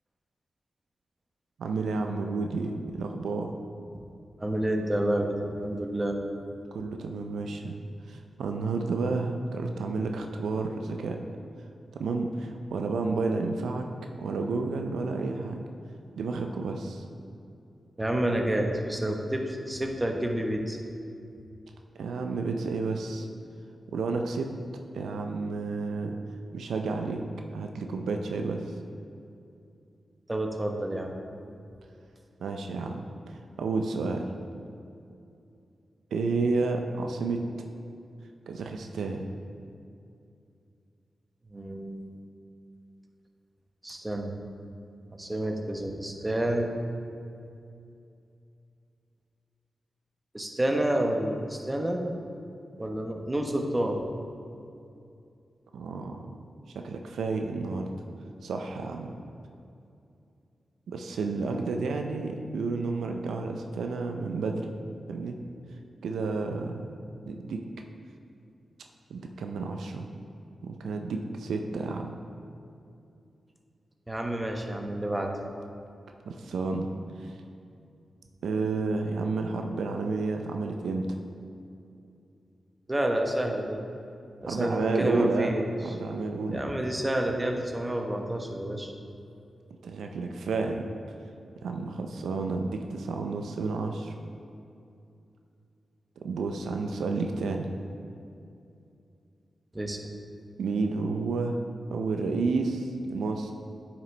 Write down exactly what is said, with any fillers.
عامل ايه يا عم بودي؟ إيه الاخبار؟ عامل ايه انت يا باجد؟ الحمد لله. كله تمام يا باشا. أنا النهارده بقى قررت اعمل لك اختبار ذكاء. تمام. ولا بقى موبايل هينفعك ولا جوجل ولا اي حاجه، دماغك وبس. يا عم انا جاهز، بس لو كتبت كسبت هتجيب لي بيتزا. يا عم بيتزا ايه بس؟ ولو انا كسبت يا عم مش هاجي عليك، هاتلي كوبايه شاي بس. طب اتفضل يا عم. ماشي يا عم. اول سؤال: ايه هي عاصمه كازاخستان؟ مم. استنى. عاصمة كازاخستان. استانا ولا استانا ولا ن- نور سلطان. اه، شكلك فايق النهارده. صح يا عم. بس الأجدد يعني بيقولوا إن هم رجعوا الأستانة من بدري. فاهمني كده؟ نديك نديك كام من عشرة؟ ممكن أديك ستة يا عم. يا عم ماشي يا عم، اللي بعده. خلصانة. أه يا عم، الحرب العالمية اتعملت إمتى؟ لا لا، سهلة دي. الحرب اسهل من العالمية كده الأولى. الحرب مفيش. العالمية يا الأولى. عم دي سهلة، دي ألف وتسعمية وأربعتاشر يا باشا. أنت شكلك فاهم. يا عم خلصانة، أديك تسعة ونص من عشرة. طب بص، عندي سؤال ليك تاني. اسأل. مين هو أول رئيس لمصر؟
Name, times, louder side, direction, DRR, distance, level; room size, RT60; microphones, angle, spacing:
voice 1, 1.6-3.5 6.7-7.8 8.1-11.2 11.9-13.9 14.2-15.7 16.2-17.0 22.0-23.3 23.9-24.5 24.9-26.2 26.5-27.2 27.5-28.6 32.4-34.3 36.1-37.4 38.5-39.3 55.7-56.2 56.7-57.9 58.4-59.1 60.9-64.7 65.1-65.4 66.0-66.9 67.3-67.6 69.1-70.0 70.6-72.2 76.3-76.9 77.2-77.4 78.4-81.1 84.4-85.5 85.9-86.6 89.8-90.9 91.6-94.1 96.2-97.7 100.6-101.6 101.9-103.5, right 3 dB, 90° right, 4 dB, 0.4 m, -31 dB
voice 2, 4.4-6.2 18.0-20.8 30.3-31.2 41.5-42.2 43.8-44.4 45.1-46.7 50.3-52.0 52.8-54.0 74.1-75.3 82.9-83.8 84.4-85.7 86.5-88.9 99.7-100.0, right 1 dB, 20° right, 3 dB, 1.0 m, -29 dB
9.0 x 5.9 x 3.3 m, 2.6 s
cardioid pair, 45°, 0 cm